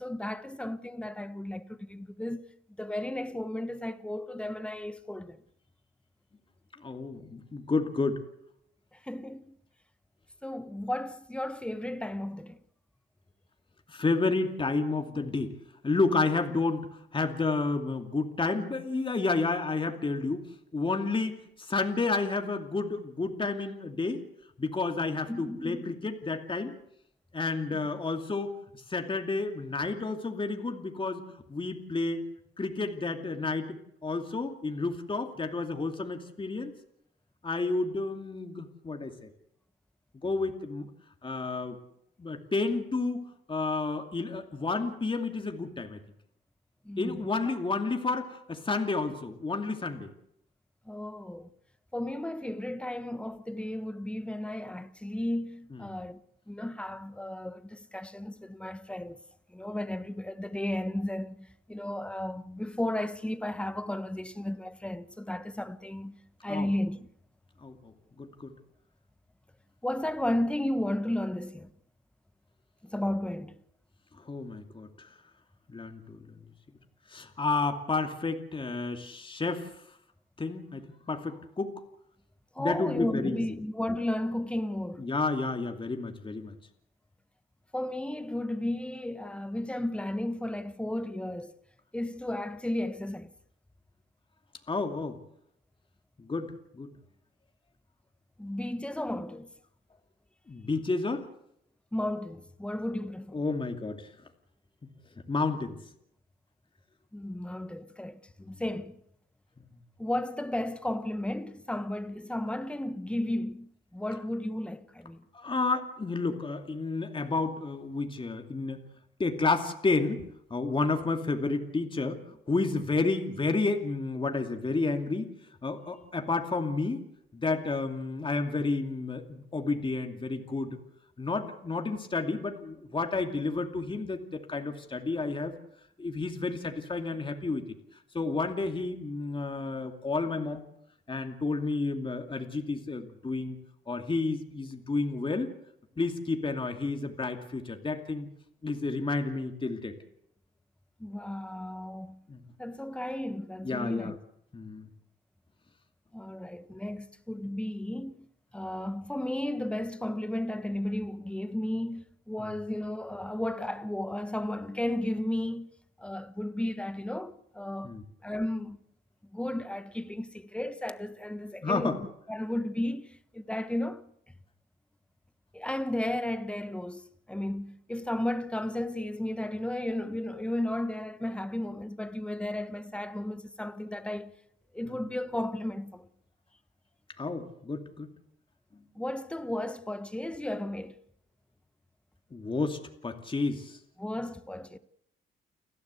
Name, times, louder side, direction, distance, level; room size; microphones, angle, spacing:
voice 1, 0.0-2.4 2.8-5.4 8.9-9.6 10.4-12.6 25.3-25.8 46.8-47.2 50.9-51.5 51.9-56.2 56.5-59.2 59.5-66.2 66.4-67.1 69.8-71.7 72.8-73.6 82.5-85.1 87.7-91.5 91.9-93.3 98.4-99.5 101.9-103.4 107.1-109.0 110.0-115.2 151.0-152.2 152.6-154.2 156.1-158.3 158.5-165.7 166.0-167.9 168.2-168.8 169.3-172.0 172.3-174.0 175.5-184.3 184.7-186.1 188.9-190.9 194.0-194.8, left 1 dB, 5° left, 1.3 m, -34 dB
voice 2, 6.8-8.2 13.9-15.5 15.8-16.9 17.1-20.4 20.7-24.2 24.6-26.7 27.3-28.5 28.9-32.2 32.6-36.7 37.4-39.1 40.2-40.9 41.2-41.8 42.2-46.0 47.0-50.1 55.7-55.8 66.5-66.7 67.6-68.5 74.3-75.1 75.7-76.3 77.1-79.7 80.4-81.7 82.6-83.4 85.0-86.5 94.7-95.2 96.2-96.9 100.5-101.3 103.3-104.1 105.3-105.7 115.3-118.8 119.2-120.2 120.5-125.3 125.6-127.0 127.3-130.8 131.2-135.5 136.0-137.6 138.1-140.6 141.1-143.6 143.9-145.5 146.0-148.3 148.6-149.9 152.3-152.4 153.6-154.1 154.5-154.9 162.4-162.5 167.8-168.0 171.6-171.9 187.2-188.1 192.3-193.8, left 3 dB, 25° left, 2.6 m, -31 dB
29.5 x 12.0 x 8.3 m
cardioid pair, 90°, 20 cm